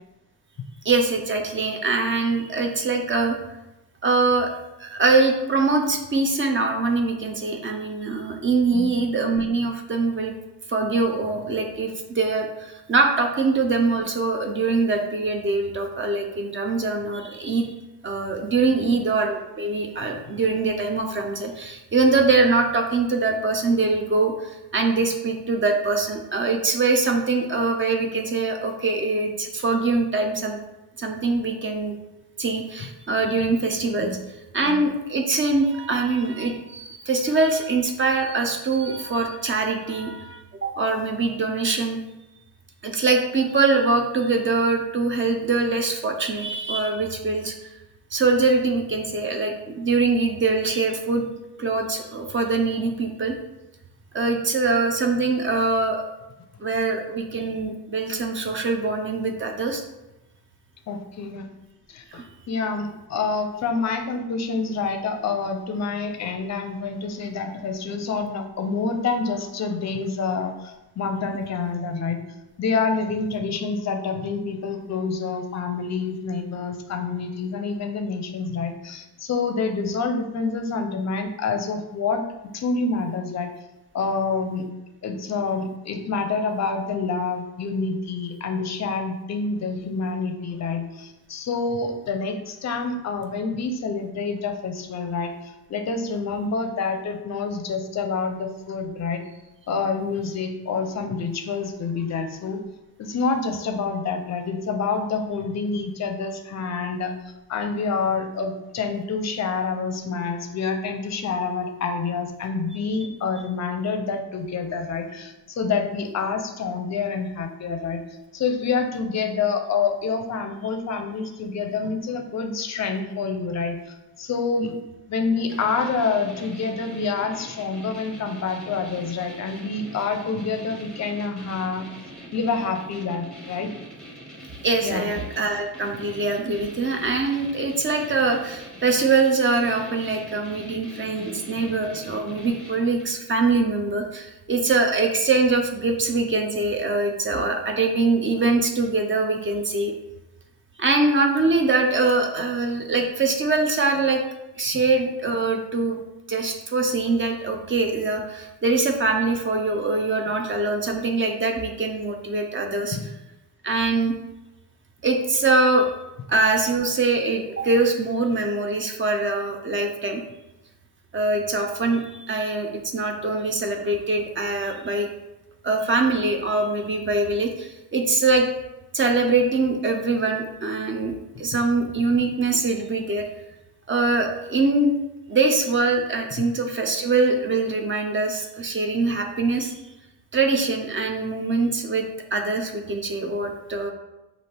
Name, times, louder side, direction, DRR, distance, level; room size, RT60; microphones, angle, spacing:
voice 1, 0.8-3.4 4.0-4.5 4.8-10.3 10.7-17.7 18.0-30.6 31.0-31.9 32.4-34.2 34.5-42.0 42.8-47.6 48.1-51.3 51.6-53.3 54.1-56.0 56.6-59.8 62.1-62.2 134.6-149.9 150.8-154.2 154.6-156.0 156.3-163.0 163.6-164.1 165.0-165.9 166.3-170.2 171.1-175.1 175.6-178.5 178.9-183.2 183.9-184.9 185.3-189.7 190.3-192.1 192.3-193.9, right 3 dB, 30° right, 4 dB, 0.4 m, -23 dB
voice 2, 60.9-61.5 61.9-72.2 72.6-82.2 82.5-83.5 83.9-84.7 85.0-99.2 99.7-102.6 103.0-107.1 107.5-118.0 118.3-124.8 125.1-131.9 132.3-133.7 134.8-135.1 141.2-141.3 162.9-163.0, left 4 dB, 40° left, 5 dB, 0.5 m, -27 dB
sound 1, 125.5-143.2, equal, ahead, 0.7 m, -43 dB
5.5 x 2.5 x 3.3 m, 0.96 s
cardioid pair, 150°, 41 cm